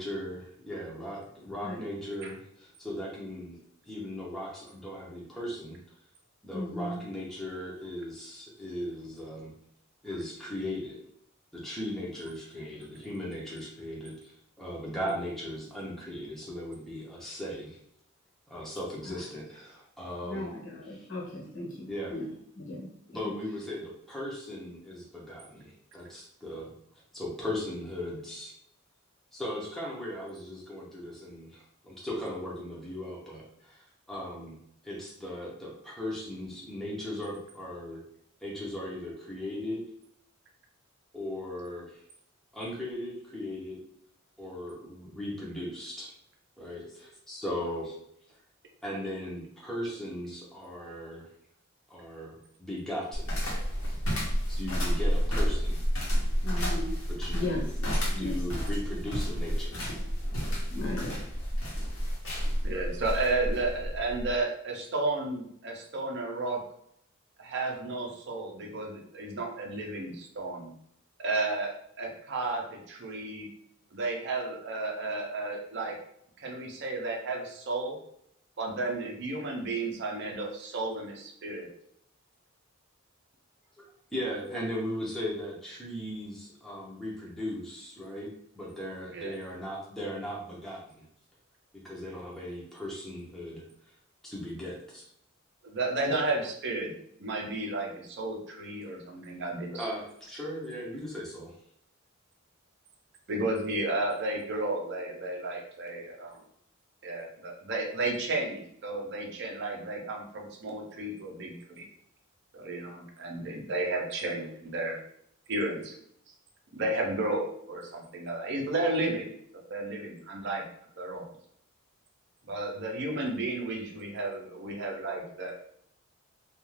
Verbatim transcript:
nature, yeah, rock, rock Right. nature, so that can, even though rocks don't have any person, the rock Mm-hmm. nature is is um, is created. The tree nature is created. The human nature is created. Uh, the God nature is uncreated. So there would be a say, uh, self-existent. Now Um, I got it. Okay, thank you. yeah, Yeah, I get it. but we would say the person is begotten. That's the so personhoods. So it's kind of weird. I was just going through this, and I'm still kind of working the view out, but um, it's the the person's natures are are natures are either created or uncreated, created, or reproduced, right? So and then persons are are begotten. So you can get a person, Um, but you Yes, you yes, reproduce a nature. right. Yeah, so, uh, the- and uh, a stone, a stone, a rock has no soul because it's not a living stone. Uh, a cat, a tree, they have, uh, uh, uh, like, can we say they have soul? But then human beings are made of soul and spirit. Yeah, and then we would say that trees um, reproduce, right? But they're Yeah. they are not they are not begotten because they don't have any personhood to beget. They they don't have spirit. It might be like a soul tree or something like this. Uh, sure, yeah, you can say so. Because the, uh, they grow, they, they like, they, um, yeah, they, they change. So they change, like they come from small tree to a big tree. So, you know, and they, they have changed their appearance. They have grown or something like that. It's, they're living, so they're living, unlike the rocks. But the human being, which we have, we have like the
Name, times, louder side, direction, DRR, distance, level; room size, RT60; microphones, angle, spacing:
voice 1, 0.0-3.6 3.8-5.8 6.4-9.5 10.0-11.0 11.5-17.8 18.5-20.5 20.9-21.1 21.9-22.1 23.1-26.7 27.1-28.5 29.3-34.6 34.8-38.0 38.4-39.8 41.1-42.0 42.5-43.8 44.4-46.1 46.6-48.0 48.8-51.3 51.9-53.4 54.6-55.8 57.1-57.7 58.0-59.8 84.1-91.0 91.8-93.6 94.2-95.0 99.7-101.6, left 1 dB, ahead, -6 dB, 0.6 m, -38 dB
voice 2, 6.5-7.0 15.0-15.1 19.0-19.2 20.2-22.3 22.5-23.3 56.4-57.0 57.3-57.8 58.2-58.4 60.7-61.2, left 2 dB, 60° left, -3 dB, 1.2 m, -37 dB
Walking up stairs from ground floor to top floor, 53.1-64.4, equal, 80° left, 0.9 m, -30 dB
voice 3, 62.6-66.6 67.4-70.7 71.2-71.7 72.0-73.5 73.9-75.9 76.4-78.0 78.6-81.7 89.1-89.3 95.6-96.9 97.2-99.9 103.3-106.4 107.0-111.9 112.5-115.0 115.5-115.9 116.7-120.6 121.0-121.2 122.5-125.5, right 2 dB, 55° right, 0 dB, 0.6 m, -33 dB
2.4 x 2.3 x 3.1 m, 0.69 s
head